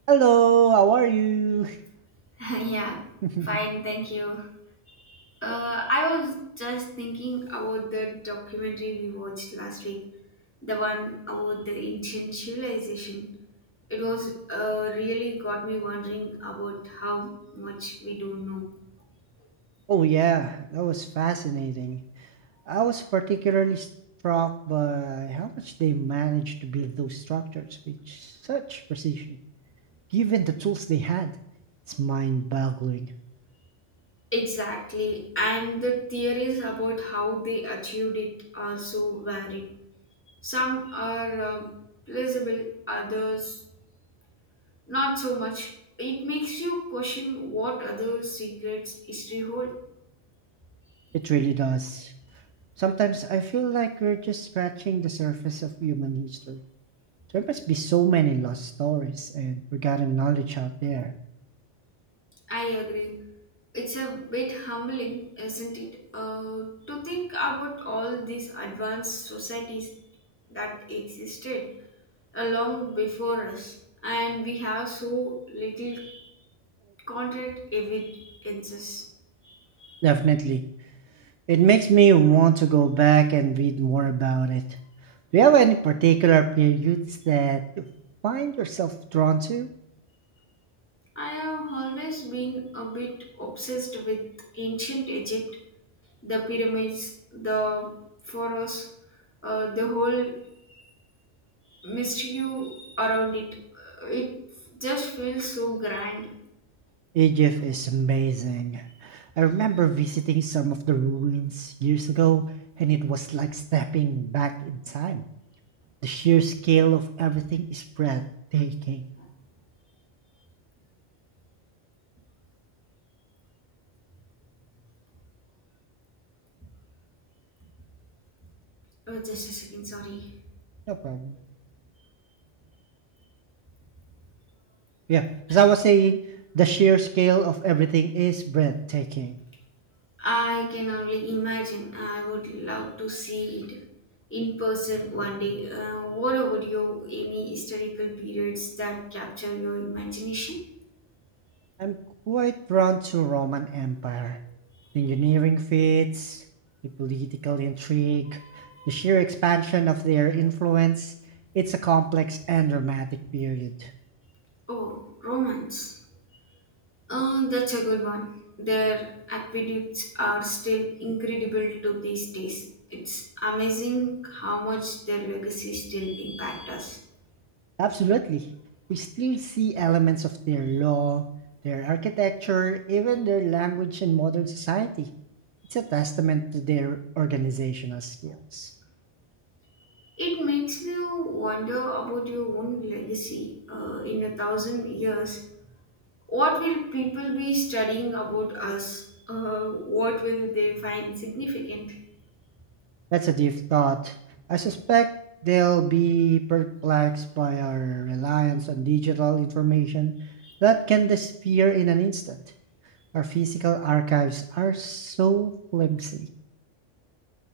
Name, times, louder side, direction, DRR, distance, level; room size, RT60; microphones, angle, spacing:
voice 1, 0.1-1.8 3.2-3.5 19.9-22.0 22.7-23.9 24.2-29.4 30.1-31.3 31.9-33.1 51.2-52.1 52.8-56.6 57.3-61.1 80.0-80.6 81.5-84.6 85.3-87.8 88.2-89.7 107.1-112.4 112.8-115.2 116.0-118.2 118.5-119.0 130.9-131.4 135.1-135.2 135.5-136.2 136.5-139.4 151.8-152.0 152.3-154.4 154.9-156.4 157.0-161.1 161.5-163.1 163.3-163.9 177.8-178.5 178.9-181.2 181.6-185.1 185.7-188.7 203.1-204.2 204.5-205.1 205.4-210.1 210.6-212.4 213.1-216.3, right 9 dB, 70° right, 9 dB, 0.8 m, -23 dB
voice 2, 2.4-3.0 3.4-4.5 4.9-10.0 10.6-13.2 13.9-18.6 34.3-39.6 40.4-41.7 42.1-43.6 44.9-45.7 46.0-49.7 62.5-63.1 63.7-65.9 66.1-69.9 70.5-71.6 72.3-73.7 74.0-76.3 77.1-79.0 79.4-80.0 91.2-93.1 93.4-94.2 94.5-95.4 96.2-97.9 98.3-98.9 99.4-100.3 100.7-100.8 101.8-103.5 103.7-104.2 104.8-106.3 119.2-119.3 129.1-130.3 135.5-135.6 140.2-143.8 144.3-150.6 158.2-158.9 164.7-166.0 167.1-168.2 168.6-172.6 172.9-177.0 190.2-195.4 196.3-202.0 210.4-210.5, right 1 dB, 10° left, -3 dB, 2.8 m, -30 dB
9.9 x 6.5 x 5.3 m, 0.79 s
omnidirectional pair, 1.3 m